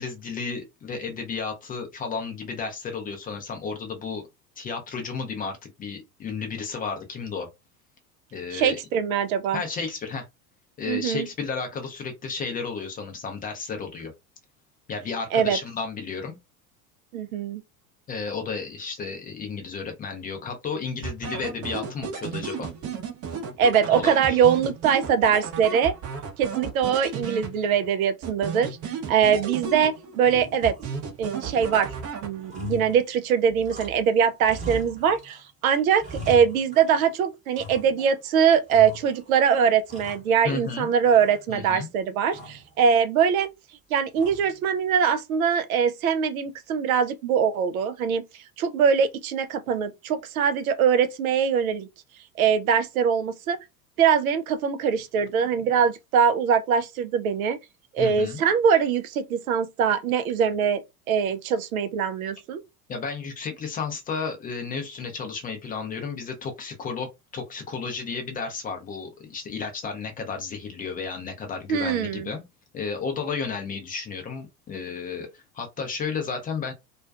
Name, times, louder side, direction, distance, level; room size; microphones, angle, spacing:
voice 1, 0.0-4.2 4.6-7.5 8.3-8.8 9.5-10.3 10.8-14.1 14.9-16.4 18.1-22.7 23.9-24.4 40.4-40.9 41.5-41.9 58.0-58.4 62.9-72.4 72.7-76.7, left 5 dB, 20° left, 0.5 m, -33 dB
voice 2, 8.5-9.6 10.9-11.3 15.3-15.6 17.1-17.6 23.6-25.9 26.4-30.8 31.2-31.9 32.2-43.5 43.9-48.2 48.6-51.9 52.4-53.6 54.0-57.6 57.9-60.8 61.1-62.6 71.7-72.3, right 7 dB, 70° right, 0.5 m, -22 dB
sound 1, 21.0-27.9 28.2-30.3 30.6-32.7, right 6 dB, 35° right, 0.7 m, -34 dB
sound 2, 29.2-29.8 30.2-31.1 31.4-34.1 34.4-35.4 35.7-37.1 37.5-38.2 38.7-39.3 39.7-40.7 41.0-41.8 42.3-42.7 44.2-44.7, equal, 15° right, 1.0 m, -40 dB
2.4 x 2.2 x 2.3 m
figure-of-eight pair, 80°, 45 cm